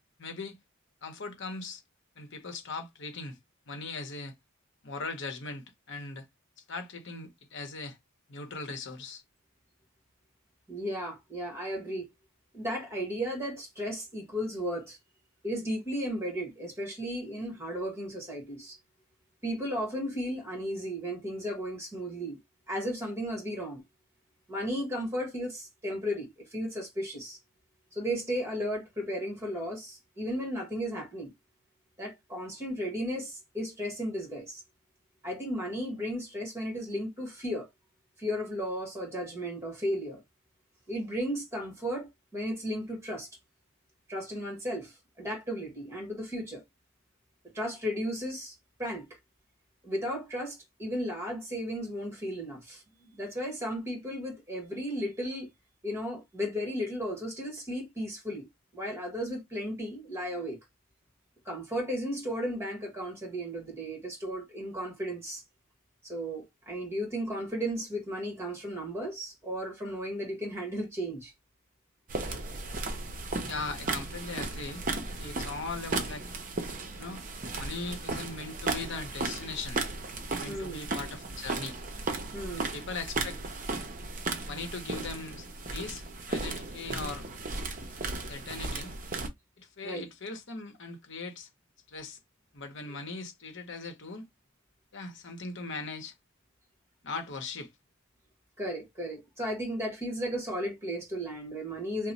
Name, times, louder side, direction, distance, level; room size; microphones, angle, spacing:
voice 1, 0.2-0.6 1.0-1.8 2.2-3.4 3.7-4.4 4.8-6.3 6.7-8.0 8.3-9.2 73.5-74.8 75.2-76.3 77.0-77.3 77.5-79.8 80.4-81.8 82.5-83.4 84.4-87.3 88.3-88.9 89.6-91.5 91.9-92.2 92.5-94.2 94.9-96.1 97.0-97.7, left 3 dB, 60° left, 0.9 m, -39 dB
voice 2, 10.7-12.1 12.5-15.0 15.4-18.8 19.4-22.4 22.7-23.8 24.5-27.4 27.9-31.3 32.0-34.6 35.2-37.7 38.2-40.2 40.9-43.3 44.1-46.6 47.5-49.1 49.8-55.5 55.8-58.5 58.7-60.6 61.4-65.4 66.0-71.3 80.5-80.8 82.3-82.7 89.8-90.1 98.6-102.1, equal, 15° right, 1.3 m, -35 dB
Walking Up Down Stairs Close, 72.1-89.3, right 3 dB, 40° right, 0.6 m, -35 dB
3.0 x 2.0 x 4.0 m
head